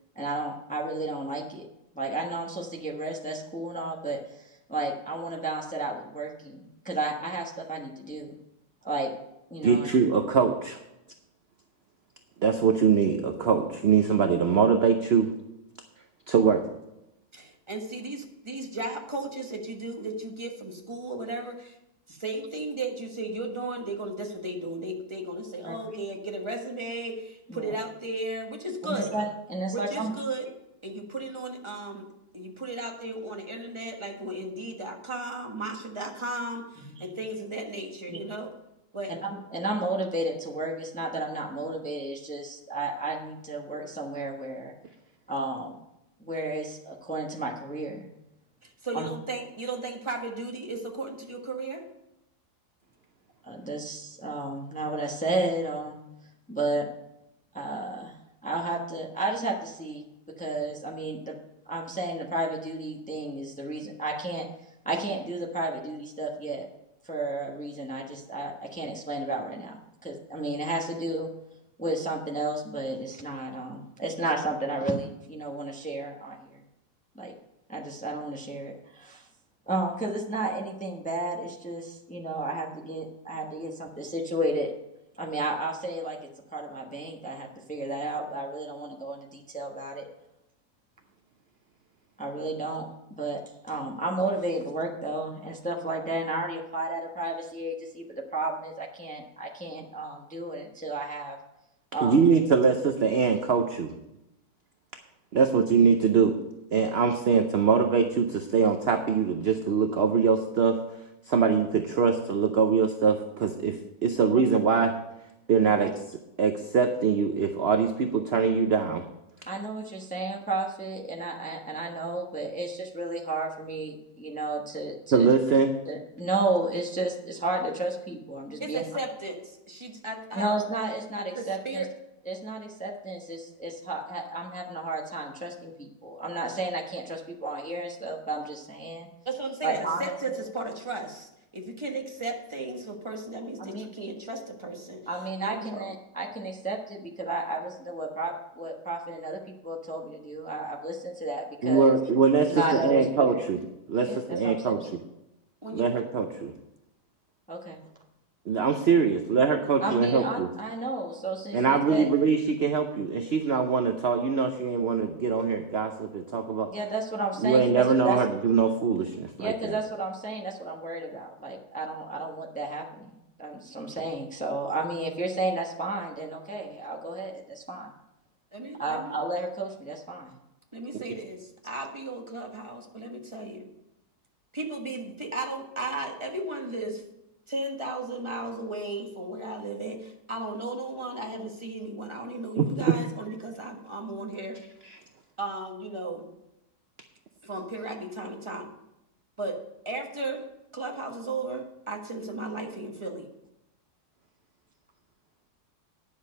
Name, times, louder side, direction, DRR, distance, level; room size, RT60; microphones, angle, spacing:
voice 1, 0.1-1.7 1.9-8.4 8.8-9.1 9.5-9.9 25.6-25.8 27.5-27.7 28.9-30.1 36.9-37.0 38.1-38.2 39.1-44.7 45.3-45.8 46.2-48.1 48.9-49.1 53.4-56.0 56.5-56.9 57.5-58.1 58.4-60.1 60.4-61.4 61.7-64.5 64.8-66.7 67.0-71.3 71.8-76.6 77.1-77.3 77.7-79.2 79.7-84.7 85.2-86.2 86.5-90.1 92.2-101.4 101.9-102.2 115.6-115.9 119.5-125.3 125.8-128.8 130.3-131.8 132.2-139.1 139.6-140.4 143.6-143.9 145.1-152.0 152.5-153.4 154.0-154.7 157.5-157.8 159.8-162.1 166.7-168.2 169.4-177.9 178.8-180.3, right 2 dB, 5° left, -1 dB, 1.0 m, -32 dB
voice 2, 9.6-10.8 12.4-15.3 16.3-16.7 102.0-103.9 105.3-106.4 106.7-110.8 111.3-114.9 115.5-119.0 125.1-125.7 151.6-155.0 155.7-156.5 158.5-160.5 161.4-166.7 167.4-169.8 180.9-181.0 192.6-192.7 194.8-195.0, right 6 dB, 55° right, 5 dB, 0.7 m, -23 dB
voice 3, 17.3-21.7 22.1-29.1 29.7-30.5 30.8-32.1 32.3-38.5 38.9-39.1 48.6-51.8 105.4-105.5 128.6-130.5 131.3-131.9 139.2-145.0 145.4-145.9 155.6-155.9 178.5-179.1 180.7-183.7 184.5-187.0 187.5-194.6 195.4-196.3 197.4-198.7 199.4-199.6 199.8-200.4 200.7-203.3, right 2 dB, 20° right, 1 dB, 1.3 m, -35 dB
10.0 x 7.2 x 5.3 m, 0.87 s
omnidirectional pair, 1.8 m